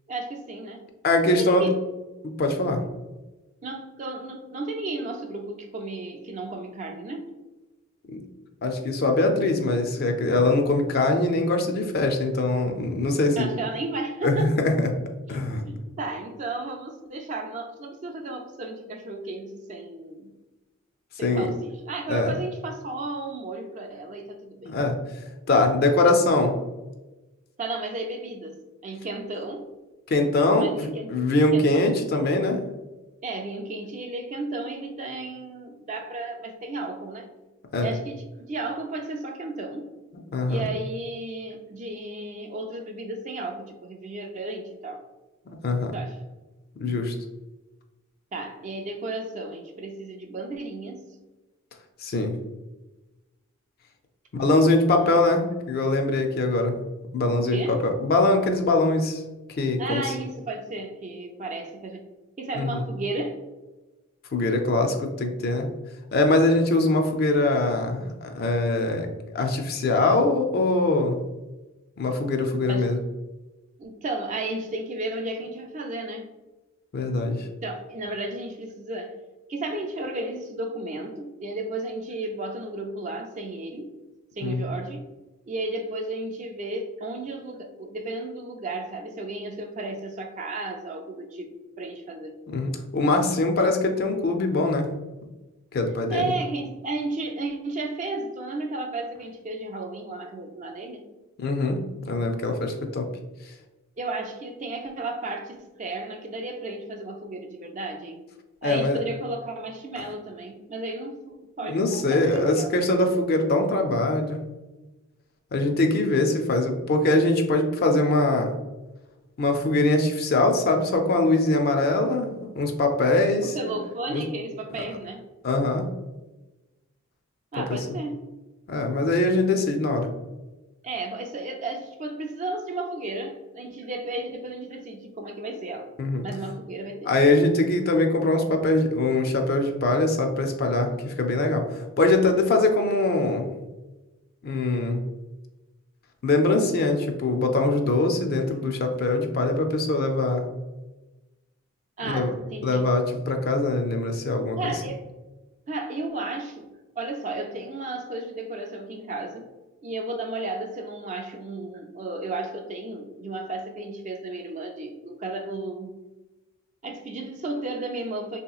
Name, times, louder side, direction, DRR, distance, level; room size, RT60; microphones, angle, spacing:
voice 1, 0.1-0.8 1.2-1.8 3.6-7.3 13.4-14.5 15.3-20.3 21.2-24.7 27.6-29.7 30.6-31.1 31.5-31.7 33.2-37.3 37.8-39.9 40.5-45.0 45.9-46.2 48.3-51.2 54.9-55.4 57.4-57.8 59.8-62.0 62.4-63.4 72.6-72.9 73.8-76.3 77.6-79.2 79.5-83.9 84.4-85.1 85.5-92.3 96.1-101.0 104.0-108.2 108.6-112.7 123.4-125.3 127.5-128.3 130.8-135.9 136.2-137.1 152.0-152.9 154.6-155.0 155.7-156.7 157.0-159.5 159.8-165.9 166.8-168.4, right 2 dB, 35° right, 3 dB, 0.3 m, -33 dB
voice 2, 1.0-1.7 2.4-2.8 8.1-8.2 8.6-13.5 14.2-14.9 15.3-15.6 21.2-21.5 22.1-22.4 24.7-25.0 25.5-26.6 30.1-32.6 37.7-37.9 40.3-40.6 45.6-45.9 46.8-47.2 52.0-52.3 54.3-56.9 57.1-59.2 59.5-60.0 62.6-62.8 64.3-65.7 66.1-71.2 72.0-73.0 76.9-77.5 84.4-84.6 92.5-95.0 95.7-96.3 101.4-101.8 102.1-103.1 108.6-109.0 111.6-114.4 115.5-118.5 119.4-123.5 124.1-124.2 124.8-124.9 125.4-125.9 127.7-127.8 128.7-130.1 136.0-136.2 137.0-143.5 144.4-145.0 146.2-150.4 152.0-152.3 152.6-154.6, left 2 dB, 45° left, 4 dB, 0.4 m, -22 dB
3.2 x 2.8 x 2.3 m, 1.1 s
head